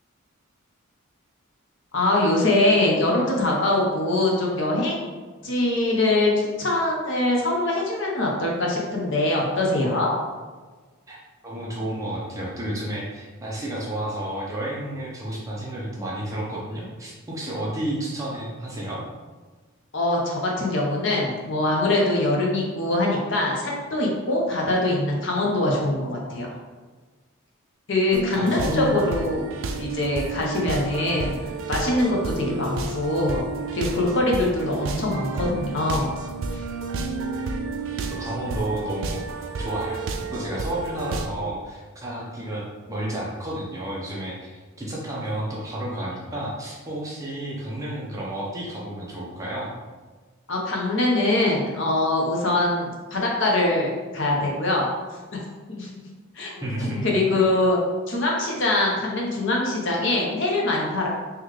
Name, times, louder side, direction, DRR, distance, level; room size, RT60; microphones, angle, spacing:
voice 1, 1.9-5.1 5.4-10.1 19.9-26.5 27.9-29.4 29.8-31.3 31.7-33.4 33.7-36.1 36.5-36.6 50.5-54.9 55.7-56.0 56.3-57.8 58.1-61.1, left 2 dB, 55° left, -2 dB, 0.8 m, -23 dB
voice 2, 11.1-19.0 28.4-29.0 38.1-39.2 39.6-40.0 40.3-49.7 56.6-57.5, right 1 dB, 15° right, -5 dB, 0.7 m, -31 dB
sound 1, 28.1-41.3, right 3 dB, 60° right, 0.3 m, -31 dB
3.8 x 3.0 x 3.1 m, 1.4 s
head